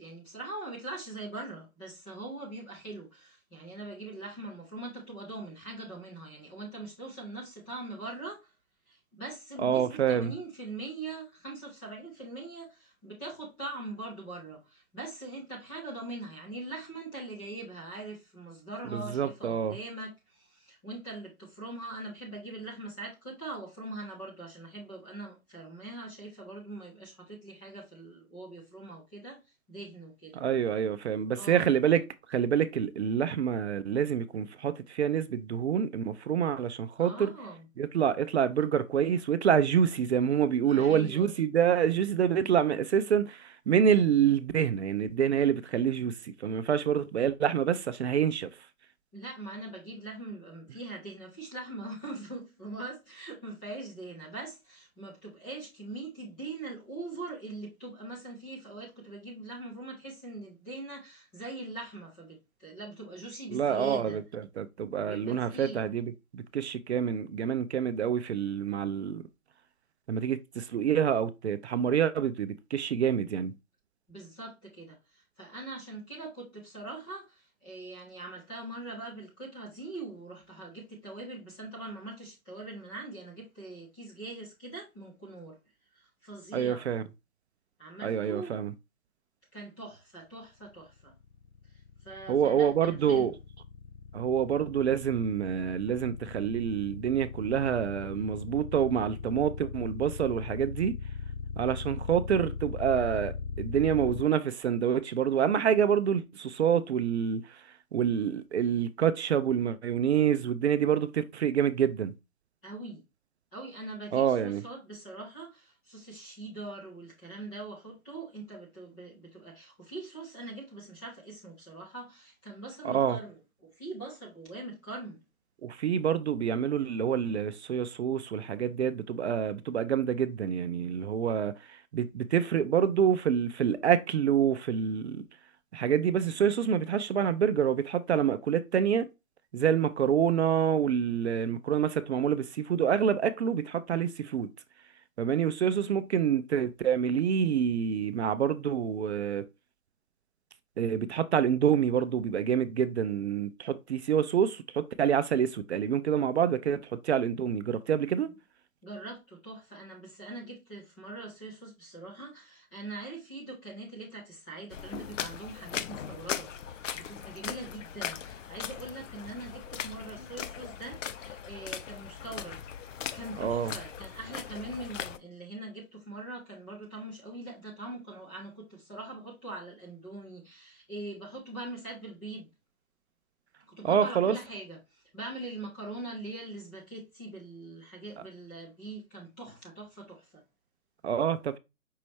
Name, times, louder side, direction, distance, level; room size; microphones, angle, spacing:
voice 1, 0.0-8.5 8.9-29.4 29.7-30.4 31.3-31.6 37.0-37.6 40.7-41.3 49.1-64.2 65.0-65.9 74.1-85.5 85.9-86.9 87.8-88.6 89.5-91.1 92.0-93.4 112.6-113.0 113.5-123.4 123.6-125.2 158.8-172.6 173.1-182.5 183.6-190.4, right 2 dB, 5° left, 0.5 m, -42 dB
voice 2, 9.6-10.3 18.8-19.8 30.3-32.0 32.3-37.3 37.8-48.5 63.5-69.2 70.1-73.6 86.5-87.0 88.0-88.7 92.3-93.3 94.1-101.0 101.6-107.6 107.9-112.1 114.1-114.6 122.8-123.2 125.6-135.2 135.7-139.1 139.5-144.5 145.2-149.4 150.8-158.3 173.4-173.7 183.8-184.4 191.0-191.6, right 8 dB, 50° right, 0.5 m, -27 dB
sound 1, 90.9-104.2, left 5 dB, 75° left, 0.9 m, -39 dB
sound 2, 164.7-175.2, left 8 dB, 60° left, 0.6 m, -39 dB
5.4 x 2.9 x 3.1 m
hypercardioid pair, 140°, 42 cm